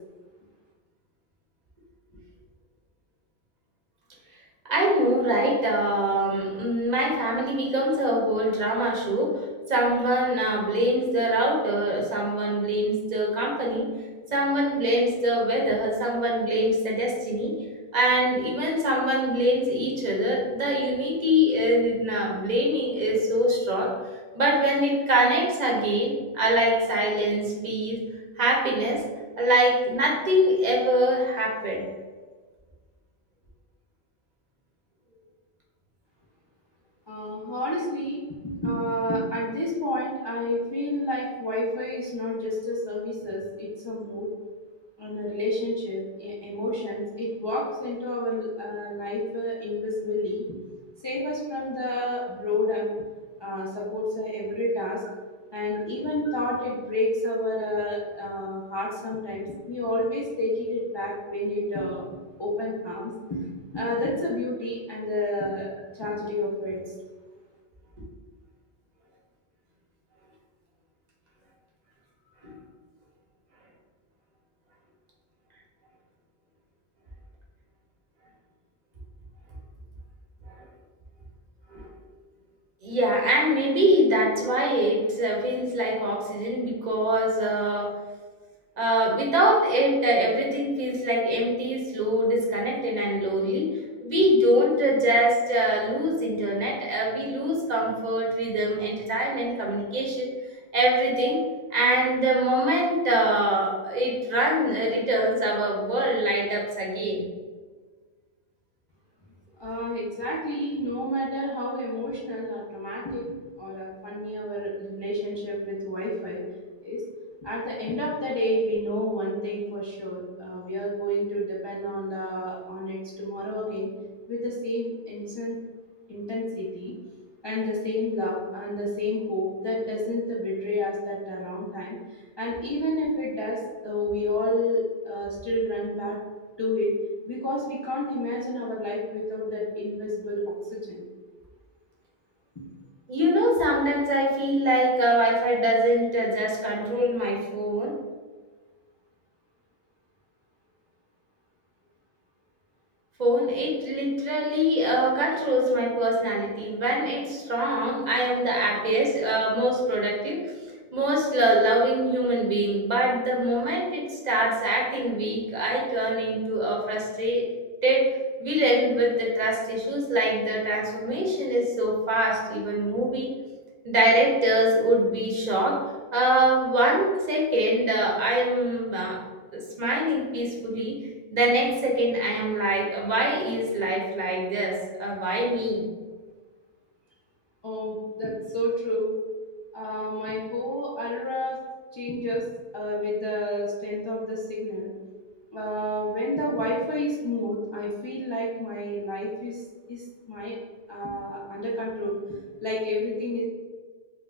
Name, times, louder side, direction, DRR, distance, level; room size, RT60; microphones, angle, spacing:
voice 1, 4.6-9.3 9.7-13.9 14.3-17.5 17.9-23.9 24.3-28.0 28.4-29.0 29.4-31.8 72.4-72.5 81.7-81.9 82.8-87.9 88.8-93.7 94.0-100.3 100.7-107.2 143.1-147.9 153.2-167.4 167.8-168.1 168.4-173.3 173.8-175.8 176.1-179.2 179.5-181.0 181.3-185.8, right 1 dB, 45° right, -2 dB, 0.8 m, -24 dB
voice 2, 37.1-38.2 38.6-44.3 45.0-50.4 51.0-52.9 53.4-55.0 55.5-62.0 62.4-63.4 63.7-66.8 109.6-113.2 113.6-116.4 116.8-117.0 117.4-123.9 124.3-125.6 126.1-126.9 127.4-136.2 136.6-136.9 137.3-141.0 142.6-142.7 187.6-189.2 189.7-191.6 191.9-192.5 192.7-194.9 195.5-199.6 199.9-200.6 200.9-203.4, left 1 dB, 45° left, -6 dB, 0.3 m, -30 dB
4.2 x 2.1 x 2.3 m, 1.4 s
omnidirectional pair, 1.1 m